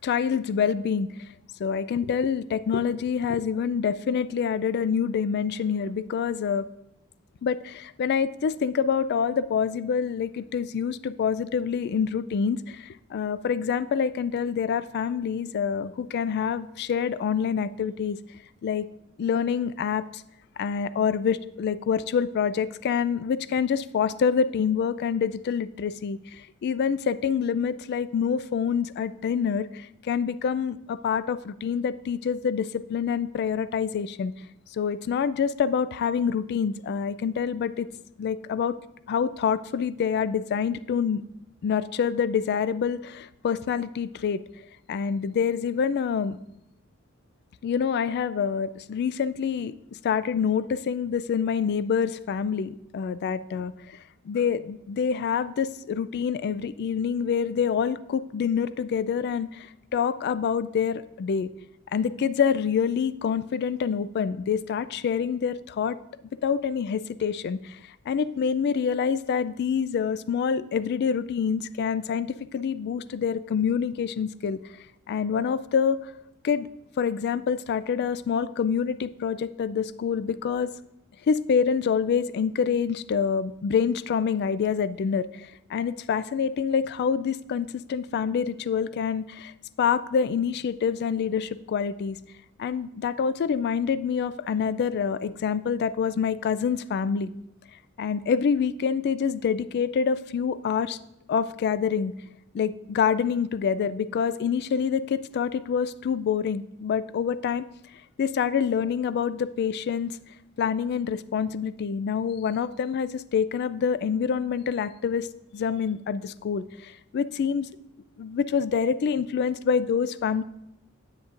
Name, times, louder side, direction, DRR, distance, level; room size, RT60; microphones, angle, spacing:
voice 1, 0.0-1.1 1.6-6.7 7.4-18.2 18.6-18.8 19.2-20.2 20.6-34.3 34.7-37.9 38.2-38.7 39.1-41.2 41.6-44.4 44.9-46.4 47.6-49.7 50.0-54.0 54.2-61.5 61.9-66.0 66.4-74.6 75.1-76.1 76.4-76.7 77.0-80.7 81.3-92.2 92.6-97.3 98.0-101.0 101.3-102.1 102.5-107.7 108.2-110.2 110.6-115.3 115.5-117.7 118.2-120.4, left 6 dB, 50° left, 16 dB, 0.3 m, -26 dB
9.6 x 8.2 x 2.5 m, 0.84 s
head